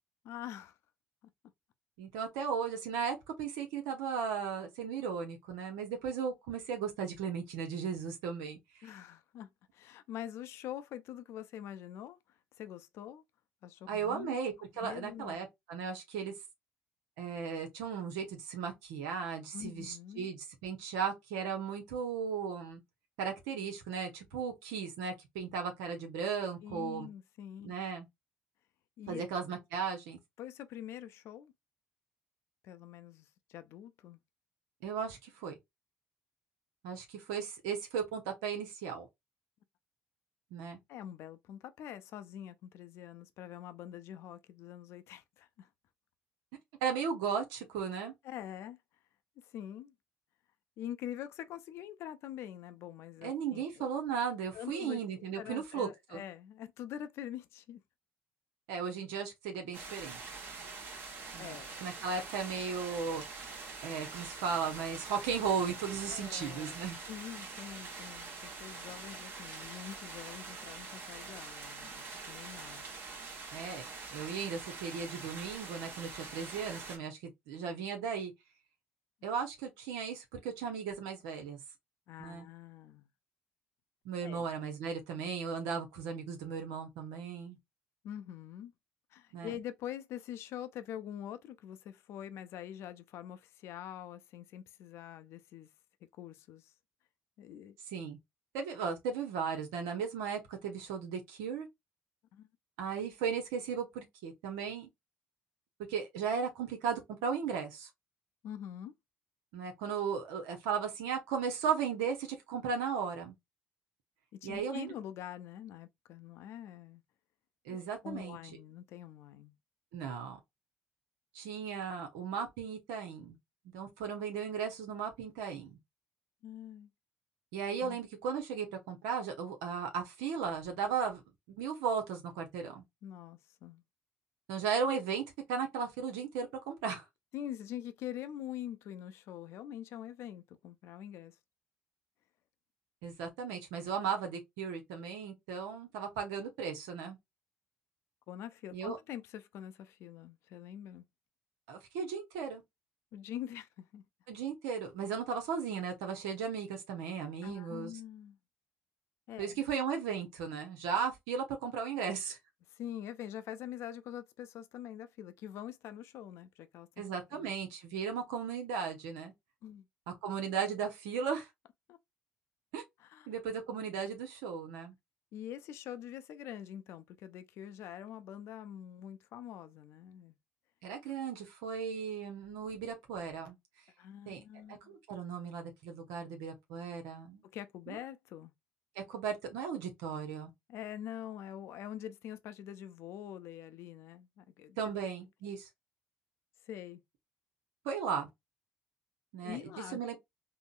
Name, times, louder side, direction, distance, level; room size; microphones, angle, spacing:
voice 1, 0.2-0.8 8.8-12.2 12.6-13.2 13.6-14.4 14.8-15.4 19.5-20.3 26.6-27.7 29.0-29.2 30.4-31.5 32.6-34.2 40.9-45.7 48.2-48.8 49.4-49.9 50.8-53.9 54.5-57.8 61.4-61.8 66.1-72.8 82.1-83.1 84.2-84.4 88.0-88.7 89.1-95.7 96.2-96.7 97.4-97.8 102.3-102.5 108.4-108.9 114.3-117.0 117.7-119.6 126.4-126.9 127.8-128.0 133.0-133.8 137.3-141.4 148.3-151.1 153.1-154.0 157.4-158.4 159.3-159.6 162.7-167.0 167.3-167.5 169.6-169.9 171.9-172.0 173.0-173.3 175.3-180.3 184.0-184.9 187.5-188.5 190.7-194.9 196.6-197.0 199.4-200.1, left 11 dB, 70° left, 0.4 m, -45 dB
voice 2, 2.0-8.6 13.9-16.3 17.2-22.8 23.2-27.1 27.6-28.1 29.1-30.2 34.8-35.5 36.8-39.1 40.5-40.8 46.8-48.1 53.2-56.2 58.7-60.2 61.3-67.0 73.5-78.3 79.2-81.6 82.2-82.5 84.0-87.6 89.3-89.5 97.9-98.2 98.5-101.7 102.8-104.9 105.9-107.9 109.5-113.3 114.4-114.9 117.6-118.4 119.9-120.4 121.3-123.4 123.7-125.8 127.5-131.2 131.6-132.8 134.5-137.0 143.0-147.2 148.7-149.0 151.7-152.6 154.3-157.9 159.4-162.4 167.0-169.3 170.2-171.5 172.7-172.8 173.3-174.9 180.8-183.6 184.3-184.4 184.7-187.4 187.9-188.0 189.0-190.5 194.8-195.7 197.8-198.3 199.3-200.1, right 6 dB, 80° right, 0.6 m, -36 dB
sound 1, 59.7-77.0, right 4 dB, 55° right, 1.0 m, -45 dB
3.7 x 2.0 x 2.4 m
hypercardioid pair, 55°, 5 cm